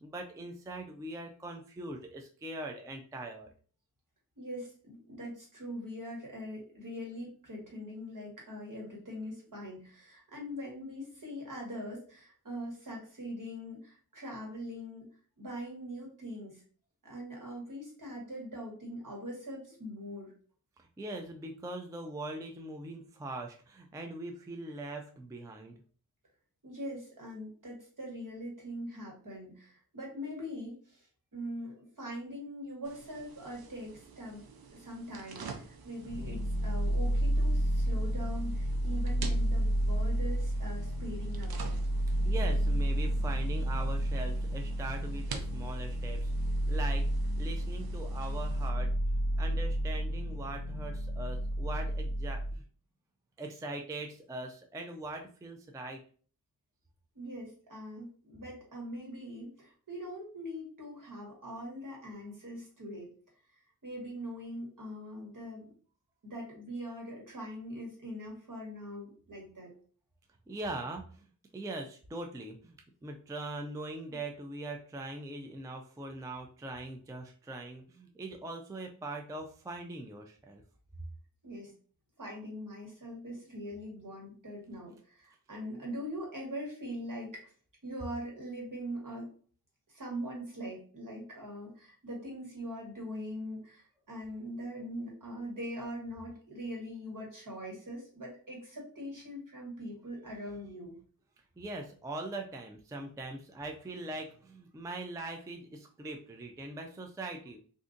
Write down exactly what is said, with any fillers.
but inside we are confused, scared, and tired. Yes, that's true. We are uh, really pretending like uh, everything is fine. And when we see others uh, succeeding, traveling, buying new things, and uh, we started doubting ourselves more. Yes, because the world is moving fast and we feel left behind. Yes, and that's the really thing happened. But maybe mm, finding yourself uh, takes time, some time. Maybe it's uh, okay to slow down even when the world is uh, speeding up. Yes, maybe finding ourselves start with small steps like listening to our heart, understanding what hurts us, what exa- excites us, and what feels right. Yes, uh, but uh, maybe we don't need to have all the answers today. Maybe knowing uh, the that we are trying is enough for now, like that. Yeah, yes, totally. But, uh, knowing that we are trying is enough for now, trying, just trying, is also a part of finding yourself. Yes, finding myself is really wanted now. And uh, do you ever feel like you are living uh, someone's life, like uh, the things you are doing, and then uh, they are not really your choices, but acceptation from people around you? Yes, all the time. Sometimes I feel like my life is a script written by society.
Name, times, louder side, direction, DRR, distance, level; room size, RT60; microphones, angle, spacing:
voice 1, 0.0-3.5 20.8-25.7 42.2-46.3 46.7-47.1 47.4-52.6 53.4-56.0 70.5-71.2 71.5-72.7 73.0-80.6 101.6-107.6, right 2 dB, 10° right, 3 dB, 0.3 m, -41 dB
voice 2, 4.4-15.0 15.4-16.6 17.0-20.3 26.6-34.4 34.7-41.5 57.1-63.1 63.5-65.7 66.2-69.7 81.4-81.7 82.2-87.5 87.8-89.3 89.9-100.9, equal, 60° right, -2 dB, 1.4 m, -42 dB
sound 1, 32.8-48.7, right 5 dB, 80° right, 0.5 m, -48 dB
sound 2, 36.1-52.6, right 1 dB, 55° left, 0.6 m, -31 dB
2.5 x 2.5 x 3.7 m, 0.43 s
wide cardioid pair, 115°, 36 cm